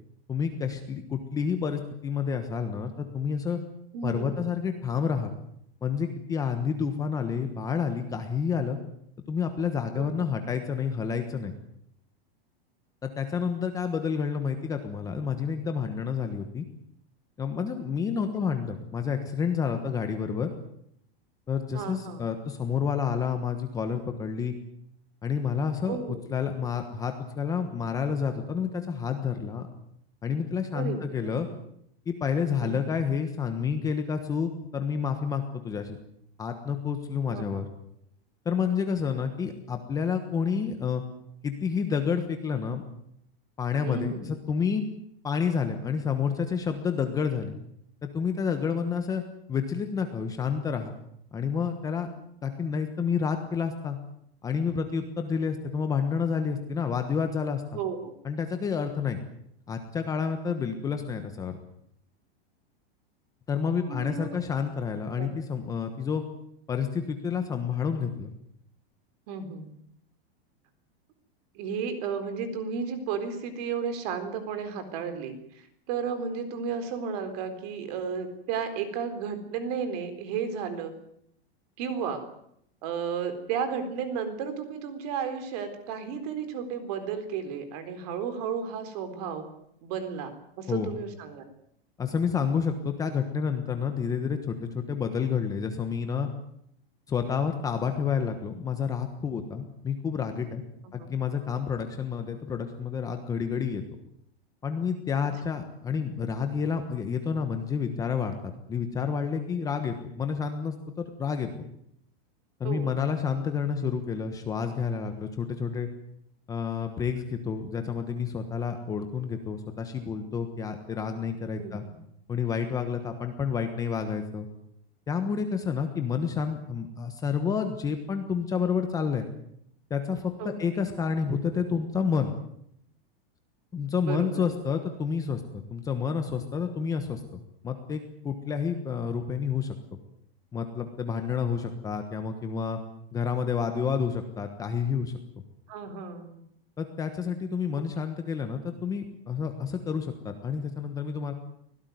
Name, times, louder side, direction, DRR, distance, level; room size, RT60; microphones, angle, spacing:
voice 1, 0.3-3.6 4.0-5.3 5.8-8.8 9.3-11.5 13.0-16.6 17.4-20.5 21.5-24.5 25.2-26.0 26.3-29.7 30.2-31.5 32.1-36.0 36.4-37.7 38.4-41.0 41.4-42.8 43.6-44.8 45.2-47.5 48.0-49.2 49.5-50.9 51.3-52.1 52.4-54.0 54.4-57.8 58.2-59.2 59.7-61.6 63.5-66.2 66.7-68.3 90.7-90.9 92.0-96.3 97.1-100.6 100.9-103.8 104.6-111.5 112.6-115.9 116.5-121.8 122.3-124.5 125.1-129.3 129.9-132.3 133.7-139.7 140.5-142.8 143.1-145.2 146.8-151.3, left 6 dB, 10° left, 6 dB, 1.3 m, -29 dB
voice 2, 3.9-4.3 9.9-10.2 21.7-22.2 25.9-26.2 30.7-31.3 32.6-32.8 37.3-37.5 43.8-44.3 57.7-58.1 63.9-64.3 65.1-65.3 69.3-69.7 71.5-80.9 81.8-82.2 82.8-89.4 89.8-91.4 100.8-101.1 105.2-105.3 112.6-112.9 121.6-122.0 130.4-130.6 134.0-134.4 145.7-146.4 147.8-147.9, right 6 dB, 40° right, 10 dB, 4.0 m, -33 dB
24.5 x 17.5 x 9.5 m, 0.73 s
supercardioid pair, 180°, 30 cm